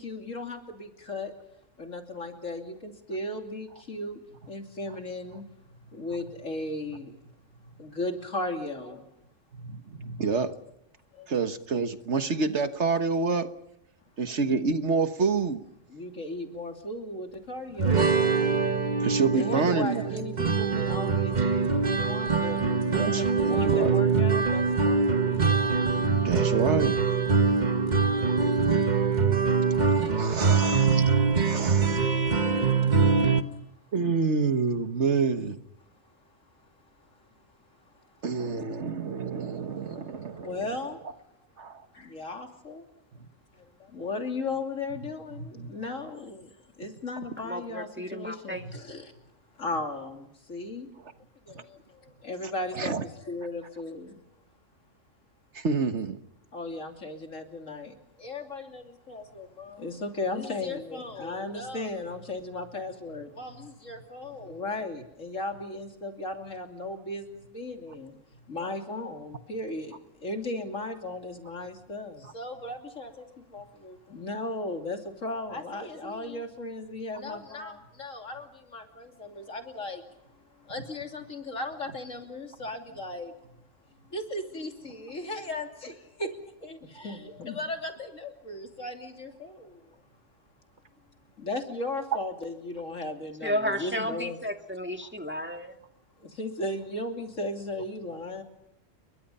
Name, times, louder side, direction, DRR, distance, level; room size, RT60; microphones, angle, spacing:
voice 1, 0.0-1.3 1.8-4.2 4.5-5.4 5.9-7.2 7.8-9.1 11.1-11.3 15.9-18.2 19.3-22.7 23.0-25.7 30.0-30.7 31.5-31.9 32.4-33.6 38.0-38.1 39.4-41.0 41.9-42.9 43.5-49.1 49.6-50.9 51.5-54.2 56.5-68.2 68.5-80.0 80.5-83.3 84.1-86.3 86.6-90.0 91.4-94.4 96.2-98.4, left 2 dB, 75° left, 4 dB, 3.3 m, -36 dB
voice 2, 9.5-10.5 11.3-13.5 14.2-15.6 19.0-20.1 22.9-24.0 26.2-27.0 30.1-31.0 31.4-32.1 33.9-35.6 38.2-40.7 41.6-41.9 45.4-45.7 48.6-48.8 51.5-51.6 52.7-53.0 55.5-56.2 87.0-87.1, right 4 dB, 60° right, 9 dB, 1.6 m, -28 dB
sound 1, 17.8-33.4, right 5 dB, 35° right, 1.3 m, -24 dB
voice 3, 47.4-48.7 93.4-95.7, equal, 10° right, 4 dB, 2.0 m, -32 dB
29.5 x 23.0 x 5.6 m, 0.83 s
omnidirectional pair, 1.3 m